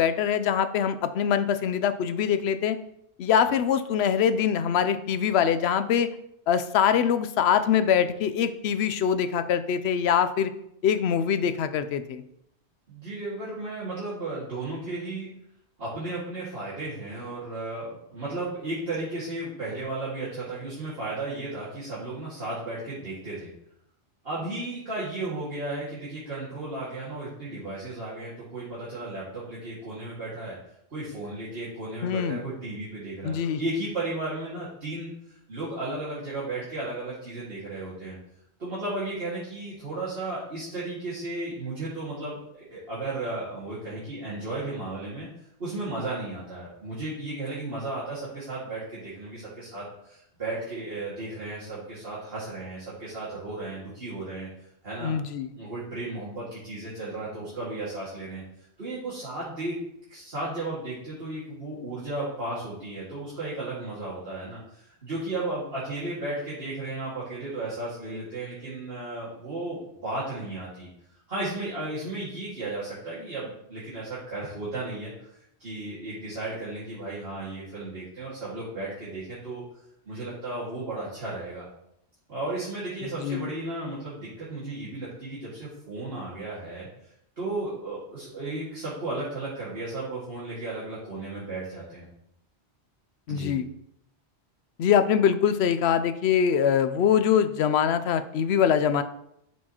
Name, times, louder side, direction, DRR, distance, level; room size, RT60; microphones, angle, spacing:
voice 1, 0.0-2.8 3.2-6.1 6.5-10.5 10.8-12.2 32.0-32.4 33.2-33.6 55.0-55.5 83.2-83.4 93.3-93.7 94.8-99.0, left 8 dB, 75° left, 11 dB, 0.8 m, -23 dB
voice 2, 12.9-15.3 15.8-23.5 24.2-30.6 30.9-38.2 38.6-45.3 45.6-54.5 54.8-55.1 55.6-58.4 58.8-59.8 60.1-70.9 71.3-79.6 80.1-81.7 82.3-86.9 87.4-92.1 93.3-93.5, right 2 dB, 60° right, -9 dB, 2.2 m, -34 dB
11.5 x 4.6 x 2.9 m, 0.77 s
omnidirectional pair, 1.1 m